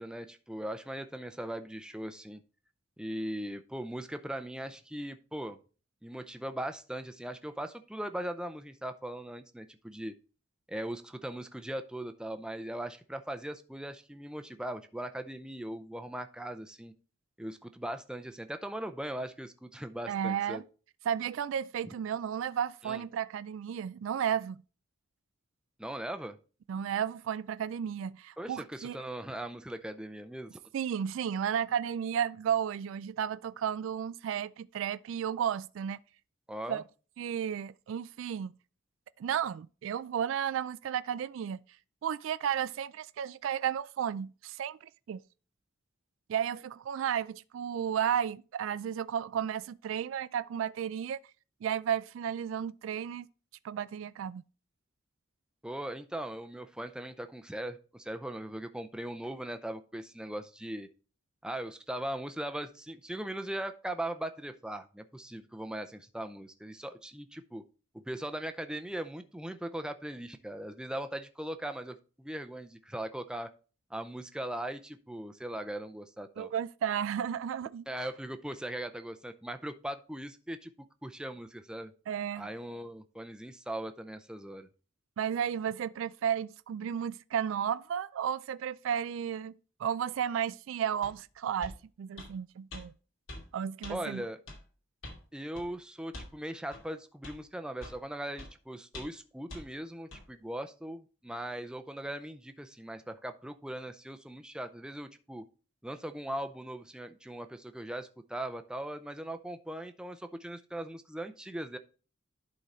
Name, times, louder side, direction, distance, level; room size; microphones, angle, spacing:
voice 1, 0.0-2.4 3.0-5.6 6.0-10.1 10.7-16.9 17.4-20.6 21.8-21.9 22.8-23.0 25.8-26.4 28.4-30.6 36.5-36.8 55.6-60.9 61.4-67.6 68.0-73.5 73.9-76.5 77.9-80.7 81.0-81.9 82.4-84.7 93.9-94.4 95.3-105.4 105.8-111.8, right 1 dB, 5° right, 0.5 m, -39 dB
voice 2, 20.1-20.6 21.1-24.6 26.7-29.0 30.7-36.0 36.7-36.8 37.2-38.5 39.2-41.6 42.0-45.2 46.3-51.2 51.6-53.3 53.6-54.4 76.4-78.0 82.1-82.5 85.2-92.9 93.5-94.2, right 8 dB, 75° right, 0.3 m, -33 dB
sound 1, 91.0-91.2 91.6-91.8 92.2-92.3 92.7-92.8 93.3-93.4 93.8-94.0 94.5-94.6 95.0-95.2 95.5-95.7 96.1-96.3 96.7-96.8 97.2-97.4 97.8-98.0 98.4-98.5 98.9-99.2 99.5-99.6 100.1-100.2, left 2 dB, 75° left, 2.5 m, -44 dB
11.0 x 3.8 x 4.2 m
head